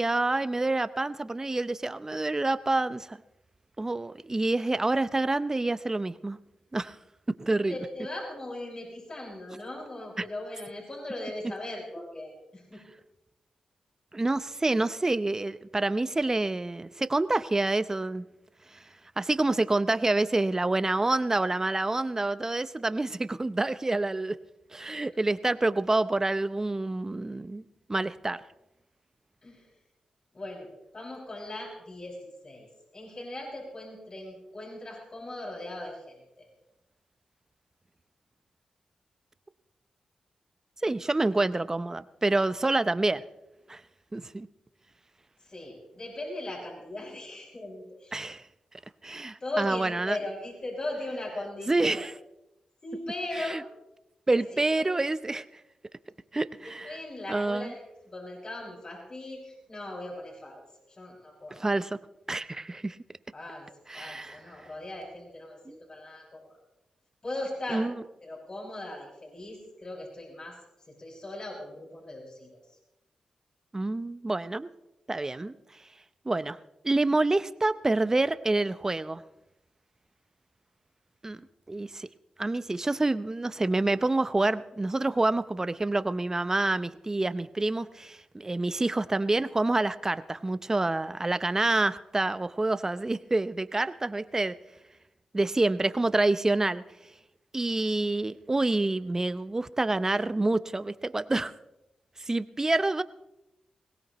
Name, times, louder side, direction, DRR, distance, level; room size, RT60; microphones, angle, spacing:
voice 1, 0.0-3.2 3.8-6.4 6.7-7.0 7.4-7.8 10.2-10.3 14.1-18.2 19.2-24.4 24.7-27.6 27.9-28.4 40.8-43.2 43.7-43.8 44.1-44.5 48.1-48.4 49.0-50.2 51.7-52.1 53.3-53.6 54.3-55.4 56.3-57.0 57.3-57.7 61.6-62.0 62.3-63.0 63.9-64.4 65.7-65.8 67.7-67.9 73.7-74.7 75.1-75.5 76.2-76.6 76.8-79.2 81.2-81.4 81.7-82.1 82.4-94.5 95.3-96.8 97.5-101.5 102.2-103.0, right 2 dB, 25° right, 14 dB, 0.7 m, -27 dB
voice 2, 7.5-12.8 29.4-29.7 30.3-30.7 30.9-32.7 32.9-36.5 45.4-48.2 49.4-52.0 52.8-53.6 54.5-54.9 56.6-57.8 58.1-60.6 60.9-61.6 63.3-63.7 63.9-66.5 67.2-67.9 68.2-70.6 70.8-72.8, left 1 dB, 40° left, -2 dB, 6.2 m, -39 dB
21.0 x 17.5 x 3.1 m, 0.92 s
cardioid pair, 55°, 2 cm